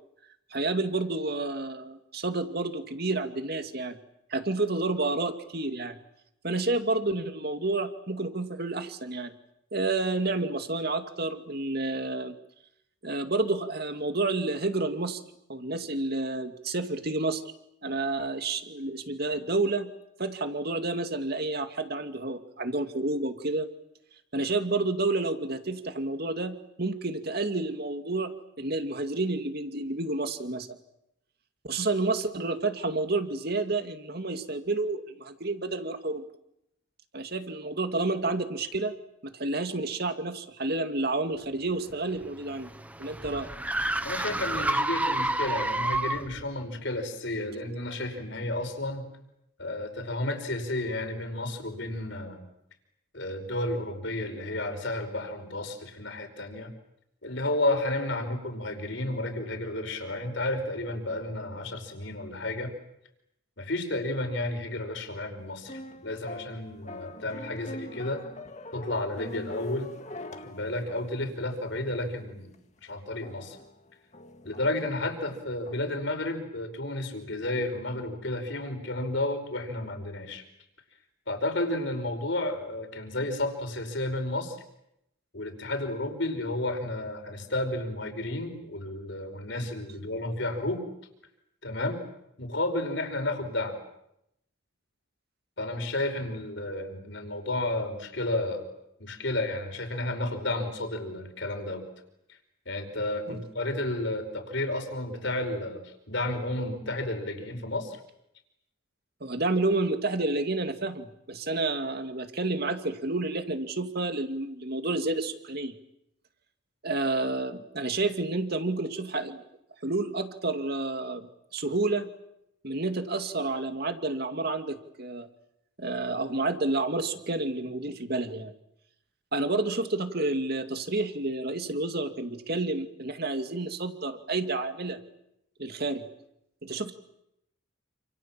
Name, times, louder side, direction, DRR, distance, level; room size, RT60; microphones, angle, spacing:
voice 1, 0.5-4.0 4.3-6.0 6.4-9.3 9.7-12.4 13.0-15.2 15.5-17.4 17.8-19.9 20.2-23.7 24.3-30.8 31.6-36.2 37.1-38.9 39.2-42.7 43.0-43.5 103.3-103.4 109.2-115.7 116.8-119.4 119.8-122.1 122.6-125.3 125.8-128.5 129.3-135.0 135.6-136.0 136.6-136.9, right 2 dB, 50° right, 7 dB, 2.3 m, -30 dB
sound 1, 41.9-46.4, right 1 dB, 5° right, 1.0 m, -29 dB
voice 2, 44.0-49.1 49.6-52.4 53.1-56.7 57.2-62.7 63.6-68.2 68.7-69.9 70.3-72.5 72.8-73.6 74.4-80.4 81.3-84.6 85.3-90.9 91.6-92.0 92.4-93.8 95.6-98.7 99.0-101.9 102.7-108.0, left 1 dB, 60° left, 6 dB, 5.2 m, -32 dB
OM-FR-piano, 65.6-72.1 72.5-72.6 73.2-75.8, left 1 dB, 35° left, 1.9 m, -43 dB
29.0 x 27.0 x 7.5 m, 0.81 s
head